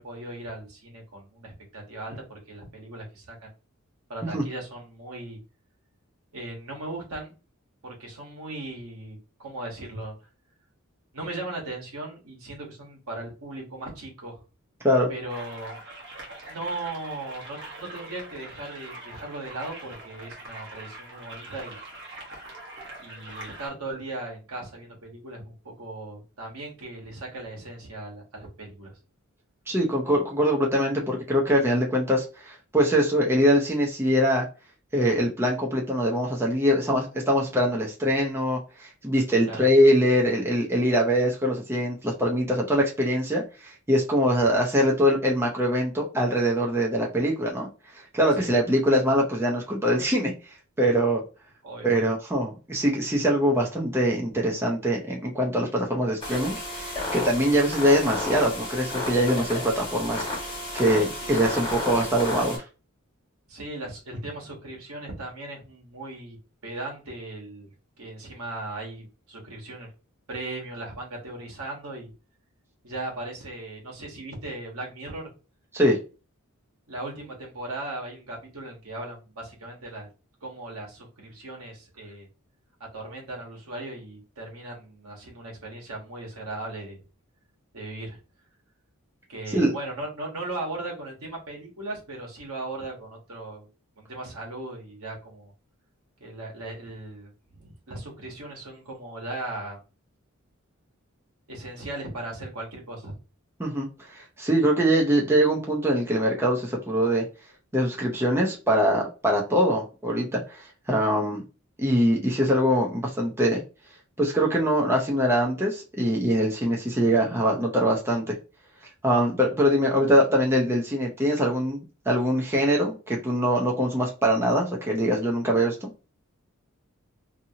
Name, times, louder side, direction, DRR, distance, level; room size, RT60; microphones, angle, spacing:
voice 1, 0.0-3.5 4.1-5.4 6.3-7.3 7.8-10.2 11.1-14.4 15.1-15.8 16.5-21.8 23.0-28.9 39.5-39.6 48.3-48.5 51.6-52.1 54.2-54.3 60.7-61.3 63.5-66.4 66.6-67.7 68.0-69.9 70.3-72.1 72.8-75.3 76.9-80.1 80.4-82.3 82.9-87.0 87.7-88.2 89.3-93.7 94.0-95.5 96.2-99.8 101.5-103.1, right 2 dB, 80° right, -1 dB, 1.2 m, -37 dB
sound 1, 15.3-23.7, right 2 dB, 55° right, 1.1 m, -43 dB
voice 2, 29.7-34.5 34.9-47.7 48.1-50.3 50.8-51.2 51.8-60.2 60.7-62.6 75.7-76.0 89.5-89.7 103.6-107.3 107.7-111.4 111.8-113.6 114.2-118.3 119.0-125.9, equal, 10° right, -1 dB, 0.6 m, -23 dB
sound 2, 56.2-62.6, left 1 dB, 25° left, 1.4 m, -32 dB
2.8 x 2.6 x 2.7 m, 0.31 s
head